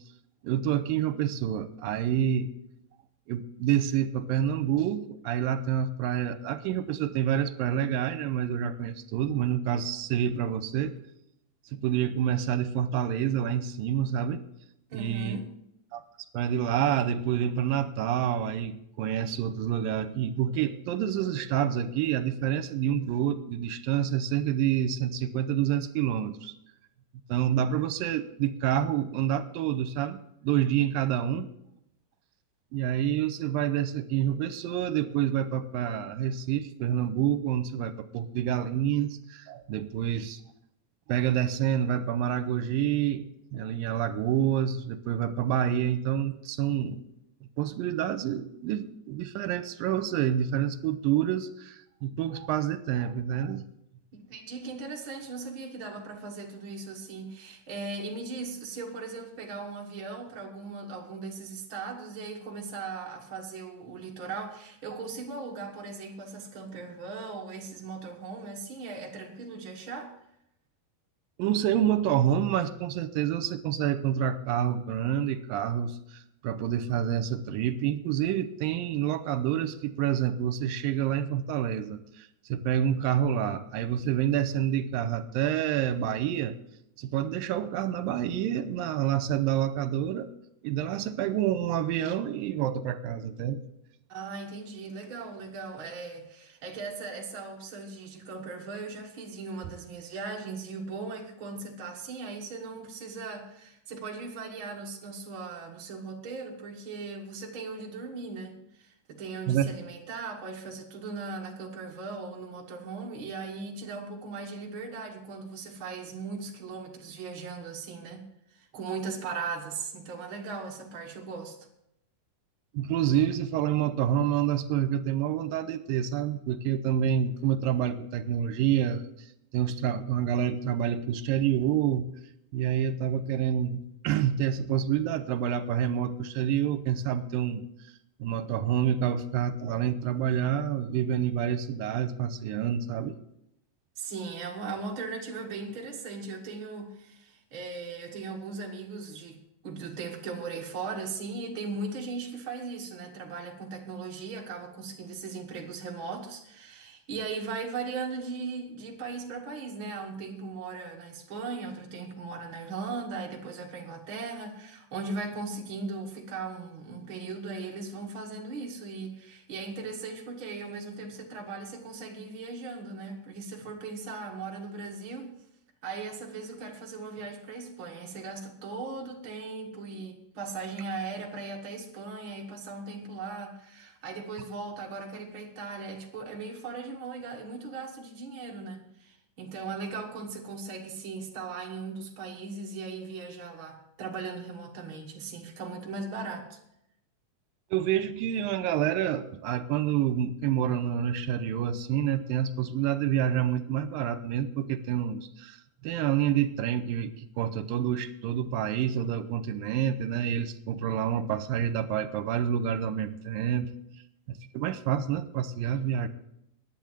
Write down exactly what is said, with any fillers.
eu tô aqui em João Pessoa, aí eu desci para Pernambuco, aí lá tem umas praias, aqui em João Pessoa tem várias praias legais, né, mas eu já conheço todas, mas no caso seria para você, você poderia começar de Fortaleza, lá em cima, sabe? E Uhum. as praias de lá, depois vem para Natal, aí conhece outros lugares aqui, porque todos os estados aqui, a diferença de um para o outro, de distância, é cerca de cento e cinquenta a duzentos quilômetros. Então, dá para você, de carro, andar todos, sabe? Dois dias em cada um. E aí você vai dessa aqui em João Pessoa, depois vai para Recife, Pernambuco, onde você vai para Porto de Galinhas, depois pega descendo, vai para Maragogi, ali em Alagoas, depois vai para Bahia. Então, são possibilidades di- diferentes para você, diferentes culturas, em pouco espaço de tempo, entende? Entendi, que interessante, não sabia que dava para fazer tudo isso assim. É, e me diz, se eu, por exemplo, pegar um avião para algum desses estados e aí começar a fazer o, o litoral, eu consigo alugar, por exemplo, essas camper van ou esses motorhome, assim, é, é tranquilo de achar? Não sei um motorhome, mas com certeza você consegue encontrar carro grande, carros para poder fazer essa trip. Inclusive, tem locadoras que, por exemplo, você chega lá em Fortaleza, você pega um carro lá, aí você vem descendo de carro até Bahia, você pode deixar o carro na Bahia, na, na sede da locadora, e de lá você pega um, um avião e volta para casa, entende? Ah, entendi. Legal, legal. É, é que essa, essa opção de, de camper van eu já fiz em uma das minhas viagens, e o bom é que quando você tá assim, aí você não precisa. Você pode variar no, na sua, no seu roteiro, porque você tem onde dormir, né? Você tem onde se alimentar, pode fazer tudo na, na camper van ou no motorhome, e aí te dá um pouco mais de liberdade quando você faz muitos quilômetros viajando assim, né? Com muitas paradas. Então é legal essa parte, eu gosto. Inclusive, você falou em motorhome, é uma das coisas que eu tenho maior vontade de ter, sabe? Porque eu também, como eu trabalho com tecnologia, tem uns tra- uma galera que trabalha para o exterior, e aí eu estava querendo ter essa possibilidade de trabalhar para remoto para o exterior, quem sabe ter um, um motorhome, eu ficar, além de trabalhar, vivendo em várias cidades, passeando, sabe? Sim, é uma, é uma alternativa bem interessante. Eu tenho. É, eu tenho alguns amigos de, do tempo que eu morei fora, assim, e tem muita gente que faz isso, né? Trabalha com tecnologia, acaba conseguindo esses empregos remotos, e aí vai variando de, de país para país, né? Há um tempo mora na Espanha, outro tempo mora na Irlanda, aí depois vai para Inglaterra, onde vai conseguindo ficar um, um período, aí eles vão fazendo isso. E, e é interessante porque aí ao mesmo tempo que você trabalha, você consegue ir viajando, né? Porque se você for pensar, mora no Brasil. Aí essa vez eu quero fazer uma viagem para Espanha. Aí você gasta todo o tempo e passagem aérea para ir até a Espanha e passar um tempo lá. Aí depois volta, agora eu quero ir para Itália. É tipo, é meio fora de mão e ga- é muito gasto de dinheiro, né? Então é legal quando você consegue se instalar em um dos países e aí viajar lá, trabalhando remotamente, assim, fica muito mais barato. Eu vejo que uma galera, ah, quando quem mora no, no exterior, assim, né, tem as possibilidades de viajar muito mais barato mesmo, porque tem uns, tem a linha de trem que, que corta todo, o es- todo o país, todo o continente, né, e eles compram lá uma passagem e dá para ir para vários lugares ao mesmo tempo. Aí fica mais fácil, né, passear, viajar.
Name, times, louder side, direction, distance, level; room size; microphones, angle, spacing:
voice 1, 0.4-2.5 3.3-11.0 11.7-14.4 14.9-15.4 15.9-16.0 16.3-26.5 27.3-31.5 32.7-40.4 41.1-47.0 47.6-53.6 71.4-82.0 82.5-86.5 87.0-90.3 90.6-93.6 109.5-109.7 122.7-129.0 129.5-132.1 132.5-137.7 138.2-143.2 197.7-205.6 205.8-213.7 214.3-216.1, right 10 dB, 85° right, 2.5 m, -28 dB
voice 2, 14.9-15.5 54.1-70.2 94.1-121.6 144.0-175.3 175.8-196.6, right 4 dB, 40° right, 2.2 m, -38 dB
10.5 x 8.8 x 9.1 m
omnidirectional pair, 4.1 m